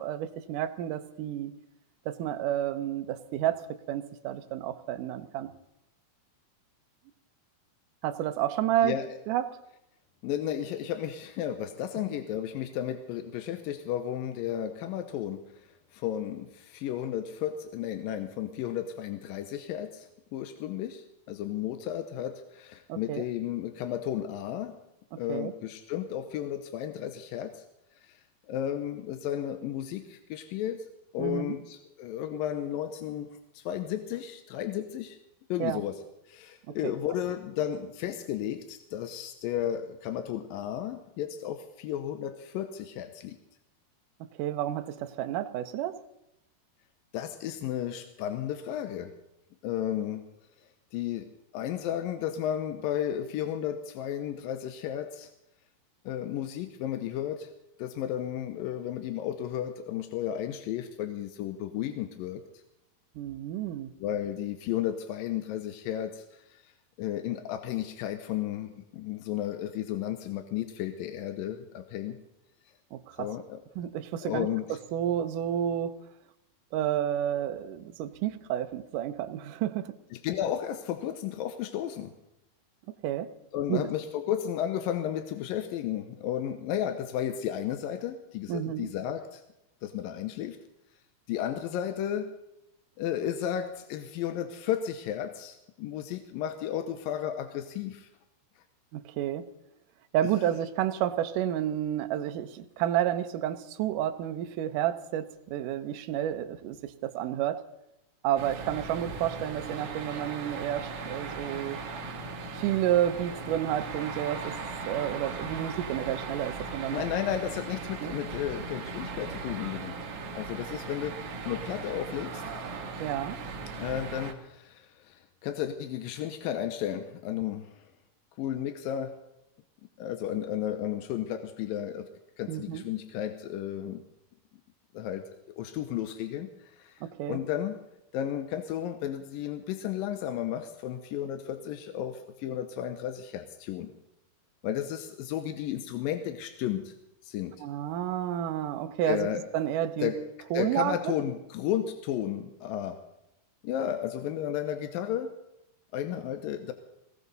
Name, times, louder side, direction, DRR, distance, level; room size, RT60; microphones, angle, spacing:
voice 1, 0.0-1.5 2.1-3.6 3.9-5.5 8.0-9.0 9.3-9.5 22.9-23.2 25.1-25.5 31.2-31.5 35.6-35.8 36.7-36.9 44.4-46.0 63.2-63.9 72.9-73.3 73.8-76.0 76.7-80.0 83.0-83.3 83.7-83.9 88.5-88.9 98.9-99.5 100.1-107.6 108.2-111.8 112.5-114.5 114.9-117.0 118.0-118.1 123.0-123.4 132.5-132.8 137.0-137.4 147.6-149.3 149.5-150.1 150.5-151.2, right 11 dB, 75° right, 8 dB, 2.0 m, -30 dB
voice 2, 10.2-15.4 15.9-24.8 25.2-27.6 28.0-28.2 28.5-30.9 31.1-35.2 35.5-36.0 36.3-43.4 47.1-49.1 49.6-50.3 50.9-55.3 56.1-57.5 57.8-62.4 64.0-66.6 67.0-72.2 73.2-73.6 74.2-74.8 80.1-82.1 83.5-89.4 89.8-90.6 91.3-92.3 93.0-98.1 100.2-100.5 116.9-122.4 123.8-127.9 128.4-129.1 130.0-132.1 132.4-134.1 134.9-135.3 135.6-137.8 138.1-143.9 144.6-147.0 147.2-147.7 149.1-149.4 150.0-150.2 150.5-153.0 153.6-155.3 155.9-156.7, left 10 dB, 75° left, 8 dB, 2.2 m, -33 dB
sound 1, 108.4-124.3, right 4 dB, 60° right, 2.9 m, -38 dB
19.0 x 17.0 x 4.0 m, 0.85 s
omnidirectional pair, 4.7 m